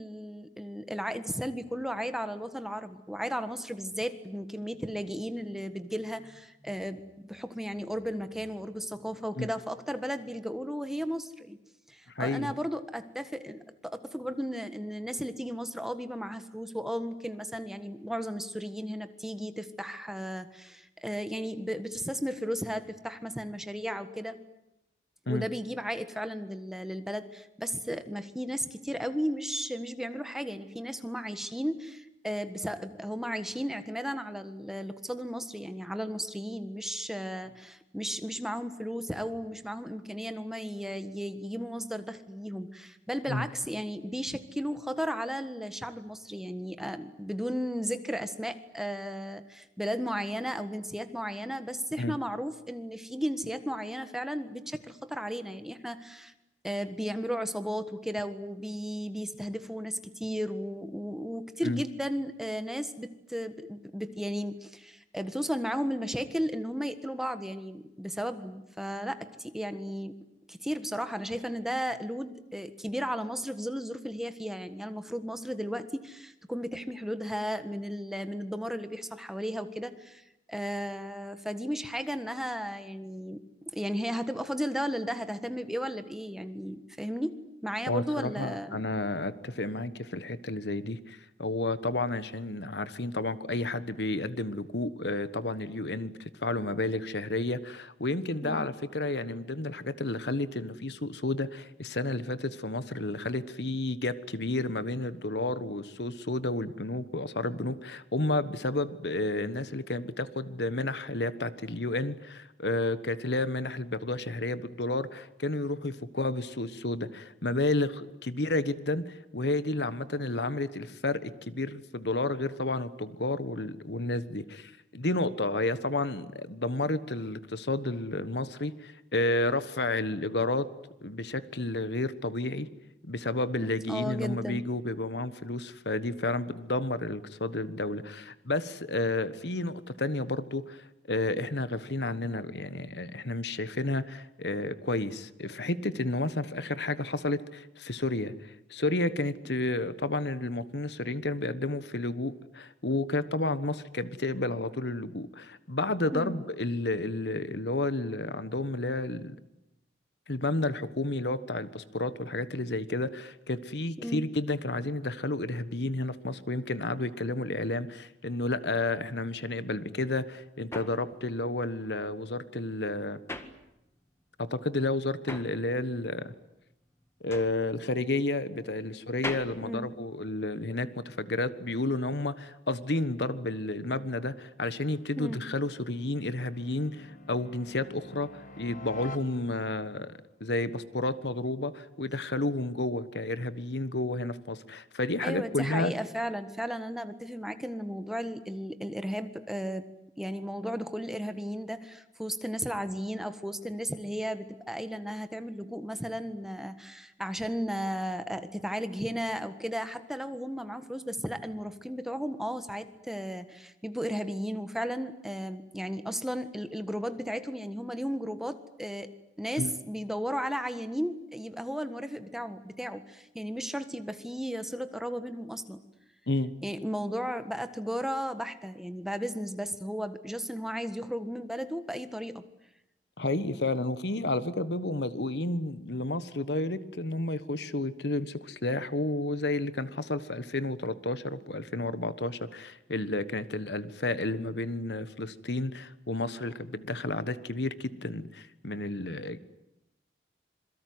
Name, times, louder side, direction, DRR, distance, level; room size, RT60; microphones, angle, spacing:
voice 1, 0.0-11.6 11.9-24.4 25.3-56.3 56.6-70.2 70.5-83.4 83.7-87.4 87.6-88.8 98.4-98.7 133.6-134.6 156.1-156.4 164.0-164.3 179.6-180.0 185.2-185.4 195.2-199.9 200.2-219.1 219.4-225.8 226.6-232.4, equal, ahead, 9 dB, 1.5 m, -35 dB
voice 2, 12.1-12.5 25.3-25.4 43.3-43.5 52.0-52.1 61.6-61.8 87.9-130.7 131.0-132.7 133.0-159.3 160.3-173.2 174.4-176.3 177.2-190.1 190.4-195.9 219.6-219.7 226.3-226.5 233.2-249.4, left 2 dB, 75° left, 14 dB, 1.4 m, -31 dB
sound 1, 169.9-174.2 174.5-180.8, left 1 dB, 15° left, 1.8 m, -43 dB
sound 2, 183.6-189.9, left 2 dB, 45° left, 1.7 m, -49 dB
27.0 x 22.5 x 9.6 m, 0.87 s
head